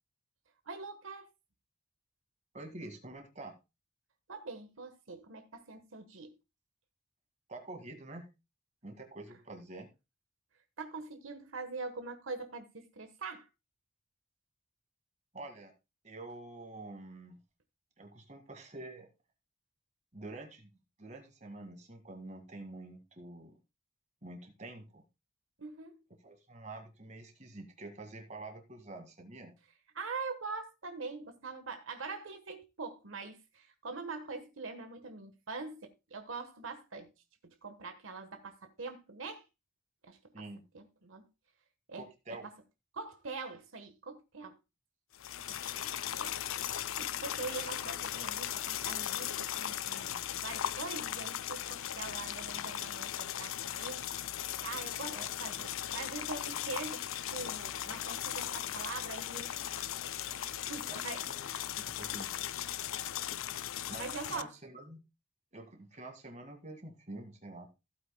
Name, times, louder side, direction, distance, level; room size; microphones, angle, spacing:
voice 1, 0.6-1.3 4.3-6.3 10.8-13.5 25.6-26.0 29.9-37.1 37.4-39.4 40.0-40.2 40.7-41.3 41.9-42.4 42.9-44.6 45.5-46.4 46.9-54.0 54.6-57.1 57.3-59.9 60.3-61.3 64.0-64.5, right 4 dB, 85° right, 1.3 m, -43 dB
voice 2, 2.5-3.6 7.5-8.3 8.8-9.9 15.3-15.7 16.0-17.4 18.0-19.1 20.1-20.7 21.0-23.6 24.2-25.0 26.2-29.5 40.3-40.6 42.0-42.5 55.1-55.3 60.9-61.0 61.2-61.5 62.0-62.3 63.9-65.0 65.5-67.7, right 2 dB, 35° right, 2.0 m, -47 dB
sound 1, 45.1-64.4, left 11 dB, 85° left, 0.5 m, -38 dB
15.5 x 8.4 x 2.2 m
head